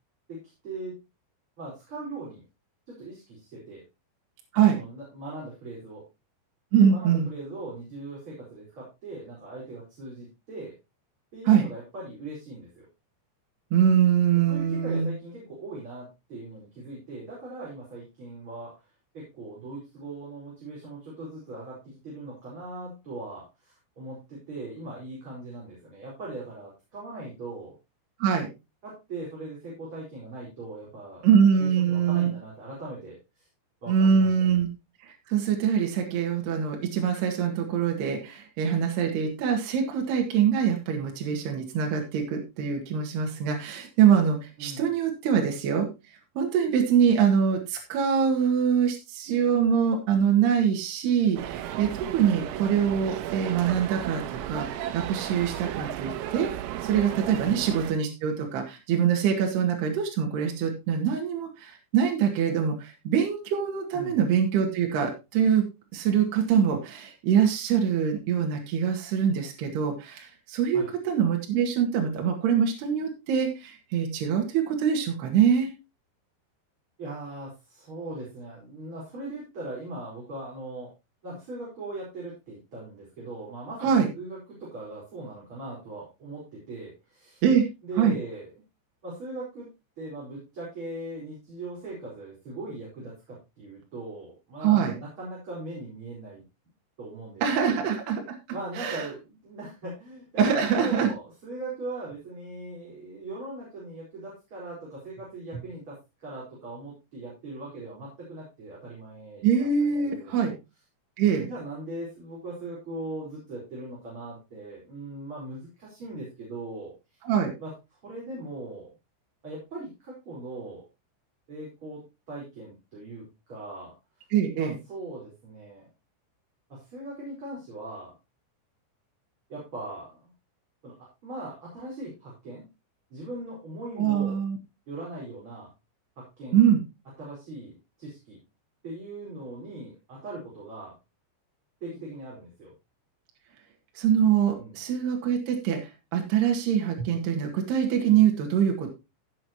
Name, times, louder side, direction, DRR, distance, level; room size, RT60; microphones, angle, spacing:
voice 1, 0.3-1.0 1.6-2.4 2.9-3.8 4.7-6.0 6.7-10.7 11.3-12.8 14.5-18.8 19.1-27.8 28.8-31.2 31.6-33.5 33.8-34.6 44.6-44.8 57.4-57.7 63.9-64.2 70.7-70.9 77.0-80.9 81.2-87.4 87.8-88.5 89.0-89.7 90.0-96.4 97.0-97.8 98.5-110.5 111.5-116.9 117.6-117.7 118.0-118.9 119.4-120.9 121.5-123.9 124.6-125.9 126.7-128.1 129.5-130.3 130.8-132.6 133.1-134.4 134.9-135.7 136.2-136.6 137.2-138.4 138.8-140.9 141.8-142.7 144.6-144.8, right 2 dB, 25° right, -6 dB, 5.0 m, -40 dB
voice 2, 6.7-7.3 11.5-11.7 13.7-15.1 28.2-28.5 31.2-32.3 33.9-34.7 35.0-45.9 46.4-56.5 56.8-65.7 65.9-75.7 83.8-84.1 87.4-87.7 88.0-88.2 94.6-94.9 97.4-98.4 98.8-99.0 100.4-101.1 109.4-110.5 111.2-111.5 117.3-117.5 124.3-124.7 134.0-134.6 136.5-136.8 144.0-145.8 146.1-148.9, right 8 dB, 60° right, 2 dB, 3.6 m, -24 dB
sound 1, 51.4-57.9, right 12 dB, 85° right, 3.6 m, -34 dB
15.5 x 7.6 x 3.0 m, 0.26 s
omnidirectional pair, 5.9 m